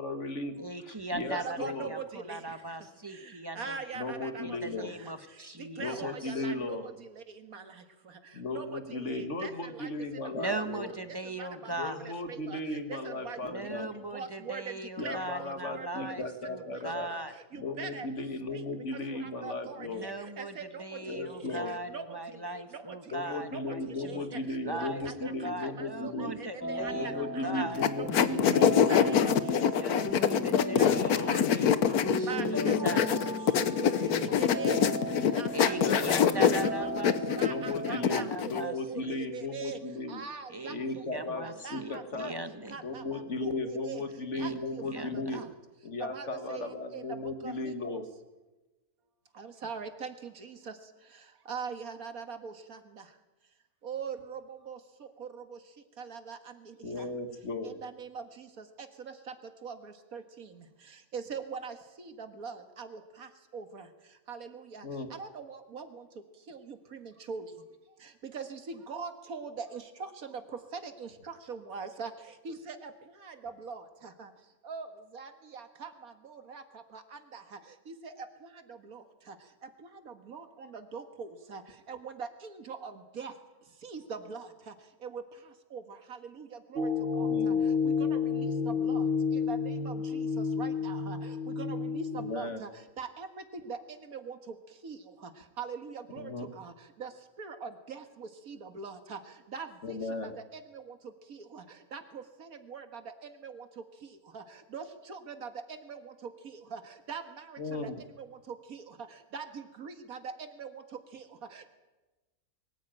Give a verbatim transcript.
release. Eki Yes, andararia Lord. kolarabasi Ah, kiande. yeah, No da, da, more da, In ba, the delay. name of Declare No more over your delay, Jesus. life, no more Lord. delay in my life. No No more more delay. delay. No Death more and life delay is in in my the life, No power of more Lord. tongue. This is delay, not oh about No God. more prophet's favor. delay in my This is life, about you Father No God. believing more God's word and delay, oh declaring God, in God's our word over your lives, oh situation. Yabarabazikatakata. God. You No more better delay, no speak more because you delay in have my the life, authority Lord. No and more say, no more delay, Yes, oh delay. Lord. God, No in more my delay. life, No more oh No delay. more God, No more in delay, no more delay. Bridget's delay, no more life, oh delay, no God. more No more delay. No delay, oh more delay, God. no more delay, no more delay. No more delay in the name of Jesus. Eki andararabasi No more delay, no more delay, kiandarabasi. no more delay. Eki amasi Yakabasikata. kiande. No more delay, no more delay, Eki no more delay. kianda. The Bible says Yakabaraba. in No the more book of delay, Lord. Hebrews, I'm sorry, thank you, Jesus. Ah, ya da da da bo shanda. Oh, robobo soko robo shika lava anidia. Yes, In Lord. the name of Jesus, Exodus chapter twelve, verse thirteen. It said, when I see the blood, I will pass over. Hallelujah. I Mm. don't know what, what want to kill you prematurely. Because you see, God told the instruction, the prophetic instruction was, uh, He said, apply the blood. Oh, Zandia Kamando Rakapa Anda. He said, apply the blood. Apply the blood on the doorpost. uh, And when the angel of death sees the blood, uh, it will pass over. Hallelujah. Glory to God. Uh, We're going to release the blood in the name of Jesus right now. uh, We're going to release the blood uh, Amen. that everything the enemy want to kill. uh, Hallelujah. Glory to Mhm. God. The spirit of death will see the blood. uh, That vision that Amen. the enemy want to kill. uh, That prophetic word that the enemy want to kill. uh, Those children that the enemy want to kill. uh, That marriage that the Mm. enemy want to kill. uh, That degree that the enemy want to kill. uh,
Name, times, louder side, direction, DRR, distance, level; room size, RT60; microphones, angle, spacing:
voice 1, 0.0-1.9 3.9-4.9 5.8-6.9 8.3-10.9 11.8-13.9 15.0-17.1 17.5-20.1 21.0-21.7 23.1-26.3 26.9-29.3 30.7-31.4 35.7-36.6 37.4-40.2 40.7-42.3 42.8-45.4 45.8-48.1 56.8-57.8 64.8-65.1 87.3-87.6 92.2-92.6 96.2-96.5 99.8-100.4 107.6-107.9, left 2 dB, 50° left, 7 dB, 2.0 m, -36 dB
voice 2, 0.6-3.8 4.4-6.4 10.3-12.1 13.4-17.3 19.8-27.9 29.7-33.3 35.5-39.1 40.5-42.8 44.3-45.4, right 1 dB, 15° right, 9 dB, 1.3 m, -40 dB
voice 3, 1.3-2.6 3.1-4.6 4.9-5.1 5.8-7.7 8.5-9.9 10.4-10.6 11.4-13.9 14.1-14.7 15.0-16.3 16.6-16.8 17.1-18.1 18.5-18.6 19.1-22.0 22.5-25.2 25.4-27.6 27.9-29.3 30.8-31.4 32.2-34.8 35.3-39.8 40.1-40.8 41.2-42.3 42.7-44.0 44.4-45.5 46.0-47.0 47.4-48.0 49.4-50.7 51.5-53.0 53.8-54.8 55.2-55.6 56.0-56.4 56.7-57.1 57.6-58.5 59.6-60.6 61.1-63.9 64.3-64.9 65.1-66.0 66.5-67.5 68.0-70.4 70.8-72.1 72.4-72.9 73.2-74.3 74.6-74.9 75.1-76.6 76.9-77.6 77.9-78.1 78.7-79.3 80.1-81.6 81.9-83.3 83.8-84.7 85.0-85.2 85.7-86.9 87.2-87.5 88.0-89.1 89.3-92.7 93.0-93.3 93.5-93.8 94.1-94.5 94.8-95.0 95.6-96.7 97.0-97.1 97.4-99.2 99.5-100.0 100.2-101.0 101.3-101.6 101.9-103.0 103.4-103.7 104.3-105.5 105.9-107.9 108.2-110.3 110.6-110.7 111.1-111.2 111.5-111.7, right 5 dB, 70° right, 8 dB, 2.0 m, -42 dB
sound 1, 26.6-38.2, equal, 10° left, 1.1 m, -36 dB
sound 2, 27.8-38.6, left 8 dB, 85° left, 1.5 m, -25 dB
sound 3, 86.8-92.3, left 6 dB, 40° right, 1.3 m, -30 dB
22.5 x 15.0 x 9.0 m, 1.1 s
omnidirectional pair, 1.6 m